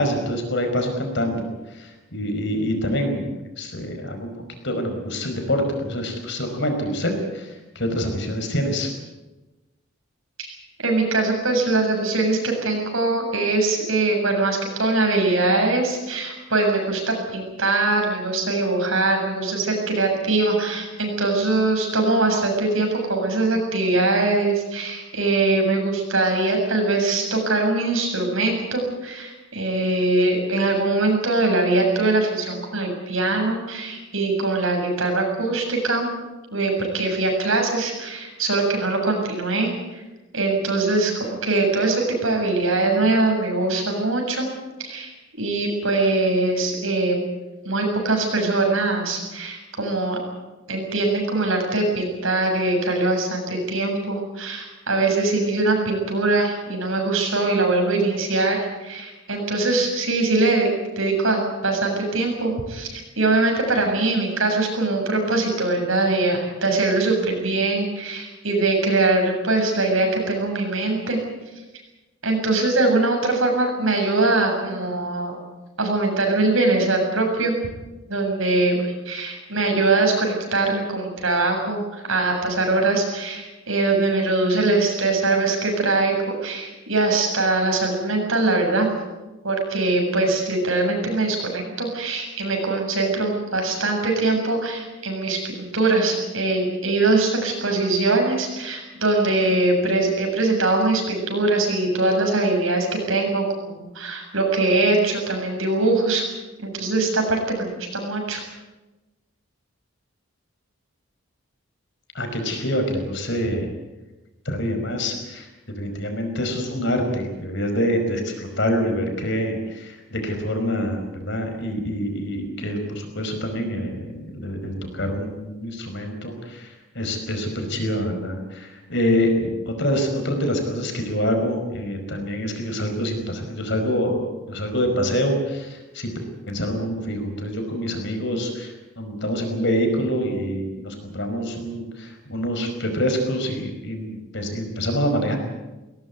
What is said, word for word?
entonces por ahí paso cantando. Y, y, y también este, hago un poquito, bueno, me gusta el deporte, entonces pues se lo comento. ¿Y usted qué otras aficiones tienes? En mi caso, pues las aficiones que tengo es, eh, bueno, más que todo en habilidades, pues me gusta pintar, me gusta dibujar, me gusta ser creativa, entonces tomo bastante tiempo con esas actividades. Eh, me gustaría tal vez tocar un instrumento. Eh, en algún momento de la vida tuve la afición con el piano y con la guitarra acústica, eh, porque fui a clases, solo que no lo continué. Entonces, como que todo este tipo de habilidades nuevas me gusta mucho y pues eh, muy pocas personas como entienden como el arte de pintar y dedicarle bastante tiempo. A veces inicio una pintura y no me gustó y la vuelvo a iniciar. Entonces sí, sí le dedico bastante tiempo y obviamente para mí, en mi caso, es como un propósito, ¿verdad? De, de hacerlo súper bien y de crear pues la idea que tengo en mi mente. Entonces de alguna u otra forma me ayuda como a fomentar el bienestar propio, donde me ayuda a desconectarme con mi trabajo, a pasar horas eh, donde me reduce el estrés tal vez que traigo y hasta la salud mental, la verdad, porque pues literalmente me desconecto y me concentro bastante tiempo en mis pinturas. Eh, he ido a estas exposiciones donde he presentado mis pinturas y todas las habilidades que tengo, como lo que he hecho, también dibujos, entonces esta parte me gusta mucho. Ah, qué chiquillo, que le guste pintar y demás. Definitivamente eso es un arte, deberías de, de explotarlo y ver qué, de qué forma, ¿verdad? Y, y, y que por supuesto también el, el, el tocar un, un instrumento es súper chido, ¿verdad? Eh, otras, otras de las cosas que yo hago eh, también es que yo salgo, sin paseo, yo, salgo, yo salgo de paseo sin pensar en un fijo. Entonces yo con mis amigos nos montamos en un vehículo y nos compramos un, unos refrescos y, y empezamos a manejar.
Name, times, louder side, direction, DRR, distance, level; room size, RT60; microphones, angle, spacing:
voice 1, 0.0-3.3 3.6-4.3 4.6-8.9 112.1-113.7 114.4-115.5 115.8-134.2 134.5-136.1 136.5-145.4, equal, 55° left, 5 dB, 5.1 m, -26 dB
voice 2, 10.8-36.2 36.5-40.0 40.3-44.5 44.8-47.2 47.6-50.2 50.7-60.7 61.0-71.2 72.2-75.4 75.8-77.5 78.1-88.9 89.4-106.2 106.6-108.4, right 2 dB, 65° right, 2 dB, 7.3 m, -22 dB
20.5 x 18.5 x 9.6 m, 1.1 s
head